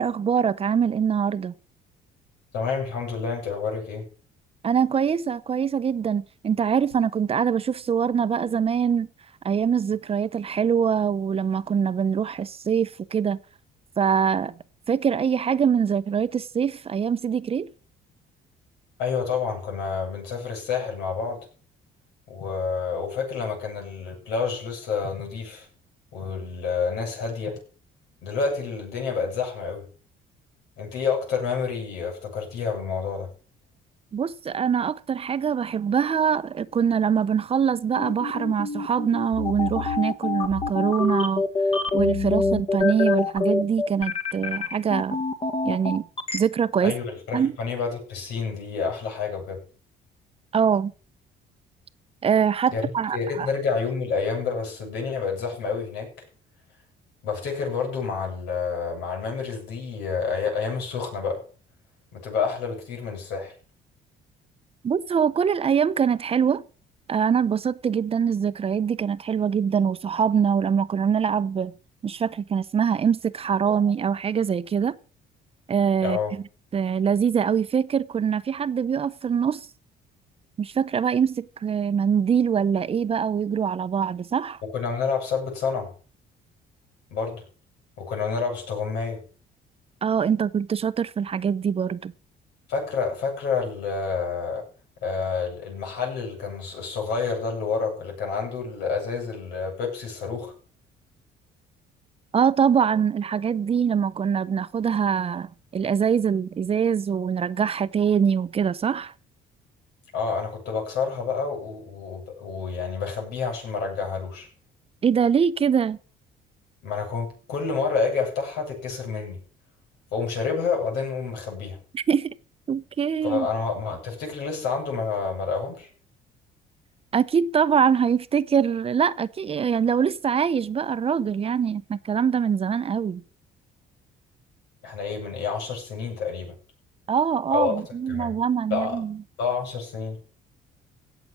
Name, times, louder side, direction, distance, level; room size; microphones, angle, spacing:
voice 1, 0.0-1.5 4.6-9.1 9.4-13.4 14.0-14.5 14.9-17.7 34.1-41.4 41.9-45.2 45.6-46.0 46.3-46.9 47.3-47.6 50.5-50.9 52.2-53.5 64.8-66.6 67.1-71.7 72.0-75.0 75.7-76.2 76.7-79.7 80.6-84.6 90.0-92.1 102.3-109.1 115.0-116.0 121.9-122.4 122.7-123.5 127.1-133.2 137.1-139.2, right 7 dB, 35° right, 0.9 m, -23 dB
voice 2, 2.5-4.1 19.0-21.5 22.3-25.7 26.1-27.6 28.2-29.9 30.8-33.3 46.8-49.6 52.7-56.2 57.2-61.4 62.1-63.5 76.0-76.3 84.6-85.9 87.1-87.4 88.0-89.2 92.7-94.6 95.0-100.5 110.1-114.5 116.8-119.4 120.1-121.8 123.2-125.9 134.8-136.6 137.5-137.7 138.1-138.4 138.7-139.0 139.4-140.2, left 5 dB, 85° left, 7.6 m, -29 dB
sound 1, 38.0-46.4, left 3 dB, 35° left, 1.9 m, -25 dB
17.0 x 7.0 x 6.2 m
cardioid pair, 110°, 17 cm